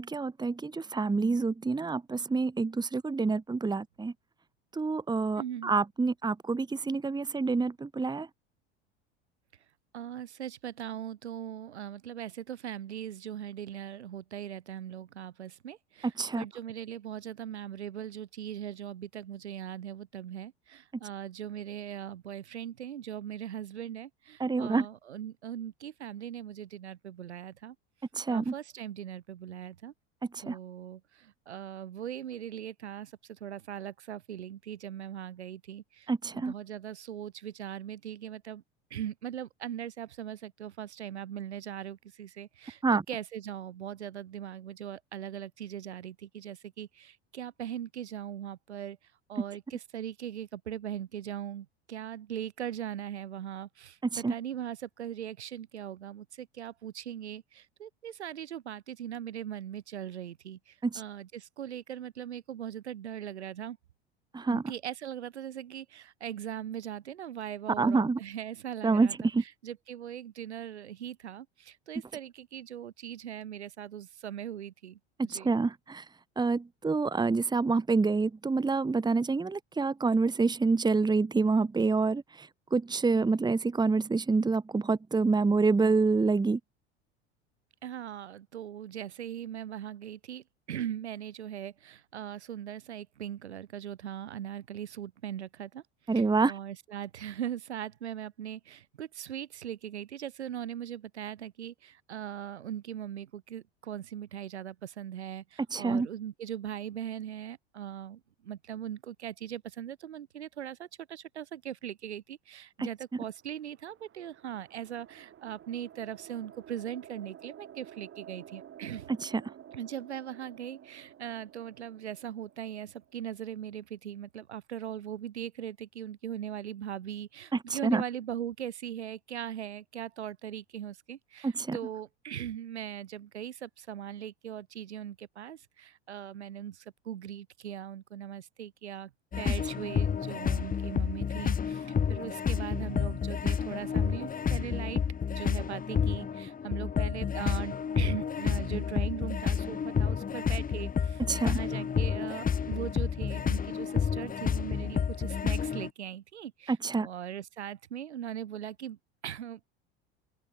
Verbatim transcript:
क्या होता है कि जो फैमिलीज़ होती है ना आपस में एक-दूसरे को डिनर पे बुलाते हैं। तो अ, हुँ, हुँ। आपने आपको भी किसी ने कभी ऐसे डिनर पे बुलाया है? अ, सच बताऊँ तो अ, मतलब ऐसे तो फैमिलीज़ जो हैं डिनर होता ही रहता है हम लोग का आपस में। अच्छा, बट जो मेरे लिए बहुत ज़्यादा मेमोरेबल जो चीज़ है जो अभी तक मुझे याद है वो तब है अच्छा। अ, जो मेरे अ, बॉयफ्रेंड थे जो अब मेरे हस्बैंड हैं। अरे अ, वाह! उन उनकी फैमिली ने मुझे डिनर पे बुलाया था। अच्छा, अ, फर्स्ट टाइम डिनर पे बुलाया था। अच्छा, तो अ, वही मेरे लिए था सबसे थोड़ा-सा अलग-सा फीलिंग थी जब मैं वहाँ गई थी। अच्छा। बहुत ज़्यादा सोच-विचार में थी कि मतलब मतलब अंदर से आप समझ सकते हो फर्स्ट टाइम आप मिलने जा रहे हो किसी से, तो हाँ, कैसे जाओ? बहुत ज़्यादा दिमाग में जो अलग-अलग चीज़ें जा रही थी कि जैसे कि क्या पहन के जाऊँ वहाँ पर और अच्छा, किस तरीके के कपड़े पहन के जाऊँ? क्या लेकर जाना है वहाँ? अच्छा, पता नहीं वहाँ सबका रिएक्शन क्या होगा? मुझसे क्या पूछेंगे? तो इतनी सारी जो बातें थी ना मेरे मन में चल रही थी अच्छा। अ, जिसको लेकर मतलब मेरे को बहुत ज़्यादा डर लग रहा था। हाँ, कि ऐसा लग रहा था जैसे कि एग्ज़ाम में जाते हैं ना वाइवा हाँ, हो रहा हाँ, होता है ऐसा लग समझ रहा था, गई। जबकि वो एक डिनर ही था। तो इस अच्छा, तरीके की जो चीज़ है मेरे साथ उस समय हुई थी। जी। अच्छा। अ, तो अ, जैसे आप वहाँ पे गए तो मतलब बताना चाहेंगे मतलब क्या कन्वर्सेशन चल रही थी वहाँ पे और कुछ अ, मतलब ऐसी कन्वर्सेशन तो आपको बहुत मेमोरेबल लगी? हाँ, तो जैसे ही मैं वहाँ गई थी मैंने जो है अ, सुंदर सा एक पिंक कलर का जो था अनारकली सूट पहन रखा था। अरे वाह! और साथ साथ में मैं अपने कुछ स्वीट्स लेके गई थी। जैसे उन्होंने मुझे बताया था कि अ, उनकी मम्मी को कि कौन-सी मिठाई ज़्यादा पसंद है अच्छा, और उनके जो भाई-बहन हैं अ, मतलब उनको क्या चीज़ें पसंद है, तो मैं उनके लिए थोड़ा-सा छोटा-छोटा सा गिफ्ट लेके गई थी। ज़्यादा अच्छा, कॉस्टली नहीं था बट हाँ, ऐज़ अ अपनी तरफ से उनको प्रेज़ेंट करने के लिए मैं गिफ्ट लेके गई थी। अच्छा, जब मैं वहाँ गई अ, तो मतलब जैसा होता ही है सबकी नज़रें मेरे पे थी मतलब आफ्टर ऑल वो भी देख रहे थे कि उनकी होने वाली भाभी, उनकी होने अच्छा, वाली बहू कैसी है, क्या है, क्या तौर तरीके हैं उसके। अच्छा, तो मैं जब गई सब सामान लेके और चीज़ें उनके पास अ, मैंने उन सबको ग्रीट किया, उनको नमस्ते किया, पैर छुए जो उनकी मम्मी थी। फिर उसके बाद हम लोग जो थे थोड़ा-सा हमने पहले लाइट जो है बातें की। हम लोग पहले अ अ, जो ड्राइंग रूम था, सोफ़ा था, उस पर बैठे। अच्छा, वहाँ जाके अ, वो जो थे, उनकी जो सिस्टर थी, वो मेरे लिए कुछ स्नैक्स लेके आई थीं अच्छा, और साथ में उन्होंने बोला कि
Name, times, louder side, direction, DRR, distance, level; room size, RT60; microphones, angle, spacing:
voice 1, 0.0-4.1 4.7-8.3 16.2-16.4 24.4-24.9 28.1-28.5 30.3-30.6 36.1-36.5 42.8-43.0 54.1-54.3 60.8-61.0 64.3-64.6 67.8-68.2 68.8-69.4 75.3-76.0 76.4-86.6 96.1-96.5 105.7-106.1 112.8-112.9 119.2-119.3 127.7-128.0 131.4-131.8 151.3-151.6 156.7-157.1, right 4 dB, 15° right, 1.4 m, -27 dB
voice 2, 5.4-5.7 9.9-27.8 28.3-29.9 30.4-38.6 38.9-42.8 43.1-49.0 49.3-63.8 64.5-75.6 87.8-95.8 96.1-119.1 119.7-145.0 145.3-159.0 159.2-159.6, right 10 dB, 85° right, 3.5 m, -40 dB
sound 1, 113.3-123.7, right 10 dB, 40° right, 4.9 m, -52 dB
sound 2, 139.3-155.9, left 7 dB, 25° left, 1.9 m, -30 dB
open air
hypercardioid pair, 85°, 33 cm